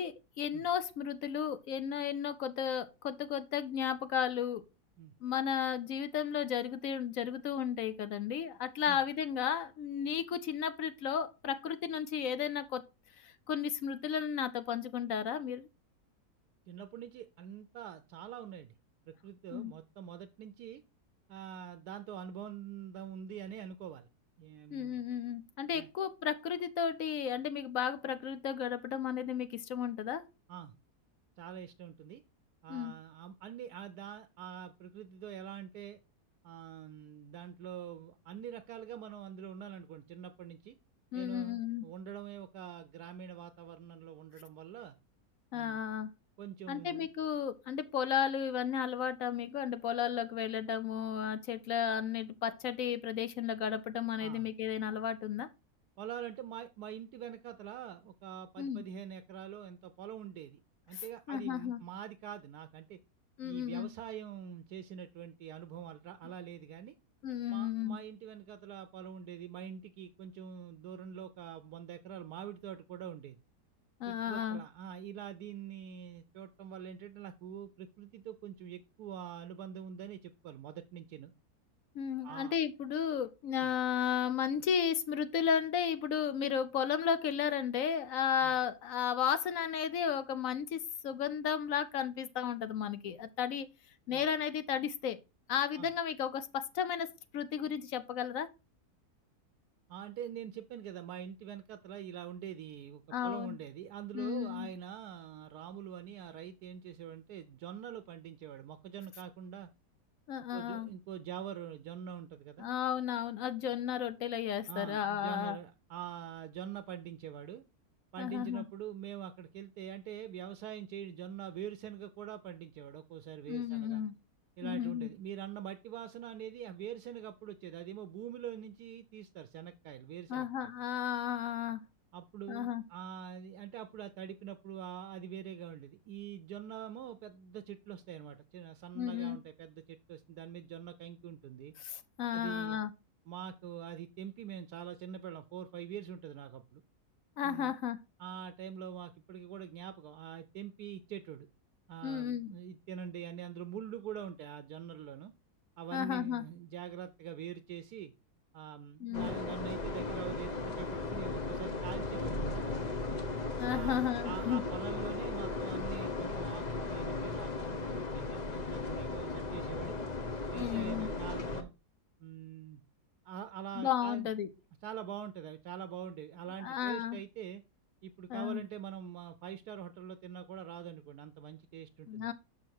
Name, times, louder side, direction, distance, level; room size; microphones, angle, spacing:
voice 1, 0.0-4.6 5.2-12.8 13.2-15.7 19.5-19.7 24.7-30.2 32.7-32.9 41.1-41.9 45.5-46.1 46.7-55.5 58.6-58.8 60.9-61.8 63.4-63.9 67.2-68.0 74.0-74.6 81.9-93.7 94.1-95.2 95.5-97.1 97.3-98.5 103.1-103.6 104.1-104.7 110.3-110.9 112.6-115.6 118.2-118.6 123.5-124.1 124.6-125.1 130.3-131.8 132.5-132.8 138.9-139.4 141.8-142.9 147.4-148.0 152.0-152.5 155.9-156.4 159.0-159.3 163.6-164.6 170.5-171.1 173.8-174.5 176.6-177.2 178.3-178.6 182.1-182.3, left 8 dB, 70° left, 0.9 m, -34 dB
voice 2, 16.7-18.7 19.1-20.8 21.3-24.1 24.4-25.0 25.7-25.9 30.5-30.7 31.4-32.2 32.6-36.0 36.4-40.8 41.1-45.0 45.5-45.8 46.4-47.1 54.2-54.5 56.0-60.6 60.9-63.0 63.4-66.9 67.5-73.4 74.1-81.3 82.2-82.5 83.6-83.7 88.4-88.5 94.1-94.2 95.7-95.9 99.9-109.7 110.5-112.7 114.7-117.6 118.1-124.0 124.6-130.5 132.1-141.7 142.3-142.8 143.3-146.8 147.4-147.8 148.2-151.5 151.9-155.3 155.8-158.1 158.5-163.1 163.7-170.0 170.5-171.7 172.2-172.8 173.3-174.3 174.8-177.6 178.0-182.3, right 9 dB, 80° right, 1.1 m, -45 dB
sound 1, 159.1-171.6, left 3 dB, 40° left, 0.6 m, -36 dB
6.4 x 5.7 x 4.5 m
omnidirectional pair, 1.7 m